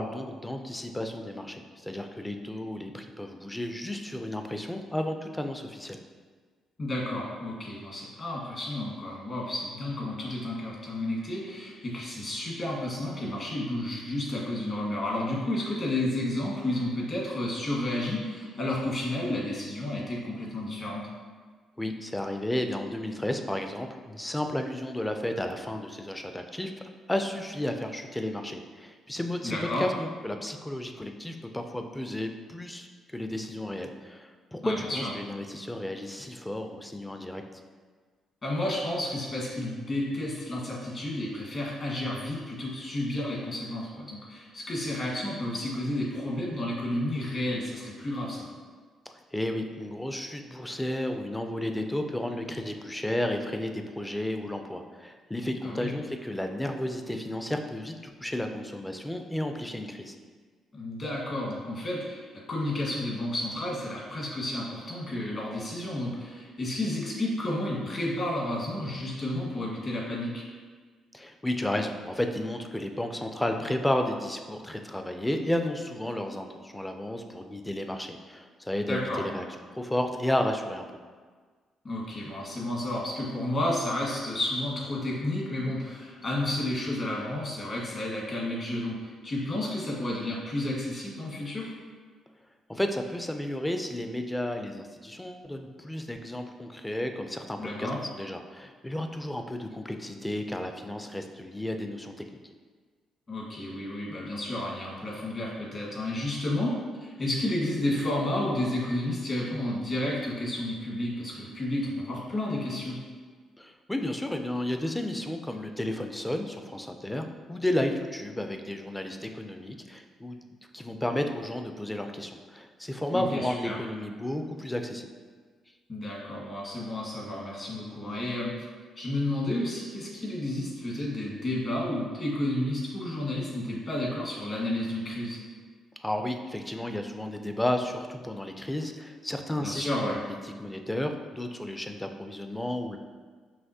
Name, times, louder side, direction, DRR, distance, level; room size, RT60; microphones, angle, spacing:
voice 1, 0.0-6.0 21.8-26.7 27.1-37.4 49.3-60.1 71.1-79.5 79.7-80.9 92.7-102.2 113.6-120.4 120.7-125.1 136.0-143.0, left 1 dB, 10° left, 5 dB, 0.4 m, -32 dB
voice 2, 6.8-21.1 29.4-29.9 34.6-35.1 38.4-48.5 55.6-55.9 60.7-70.4 78.9-79.2 81.8-91.7 97.6-98.0 103.3-106.7 107.0-113.0 123.1-123.8 125.9-128.7 129.0-135.4 139.6-140.2, left 1 dB, 45° left, -4 dB, 1.5 m, -31 dB
5.6 x 2.9 x 2.7 m, 1.5 s
cardioid pair, 90°, 0 cm